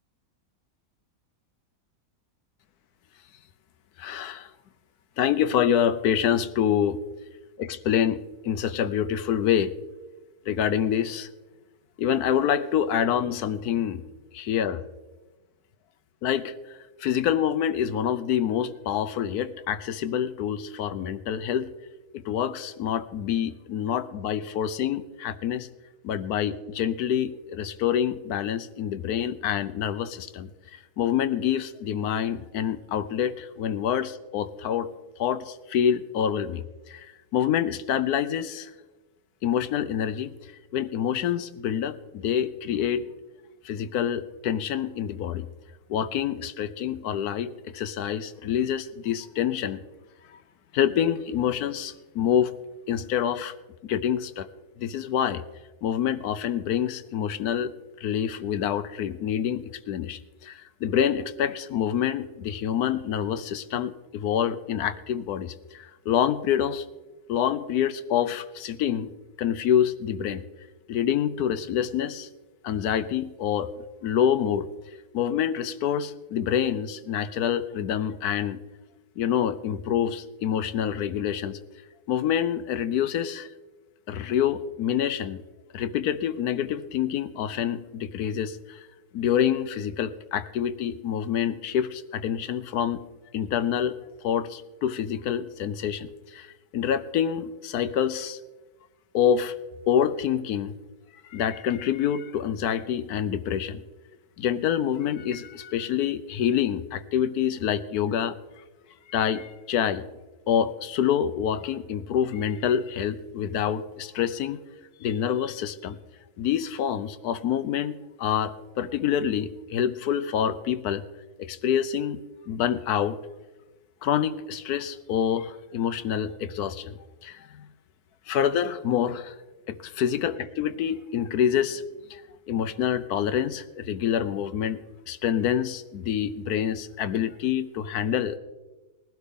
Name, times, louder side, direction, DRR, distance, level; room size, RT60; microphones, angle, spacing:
voice 1, 4.0-4.5 5.2-7.0 7.6-9.7 10.5-11.3 12.0-14.1 14.3-14.8 16.2-21.7 22.1-25.7 26.0-34.9 35.2-38.7 39.4-43.1 43.6-45.5 45.9-49.8 50.3-50.4 50.7-52.5 52.9-53.5 53.8-54.5 54.8-55.4 55.8-66.8 67.3-69.1 69.4-70.5 70.9-72.3 72.6-74.7 75.1-78.6 79.2-81.6 82.1-83.5 84.1-85.4 85.7-88.8 89.1-93.0 93.3-94.0 94.2-98.4 99.1-99.5 99.9-100.7 101.2-103.8 104.4-108.4 109.1-110.1 110.5-114.6 115.0-116.0 116.4-121.0 121.4-122.2 122.5-123.2 124.0-127.7 128.3-129.4 129.7-131.8 132.1-132.2 132.5-134.8 135.1-138.4, left 9 dB, 70° left, 13 dB, 1.1 m, -27 dB
20.5 x 12.0 x 3.6 m, 1.2 s
omnidirectional pair, 1.8 m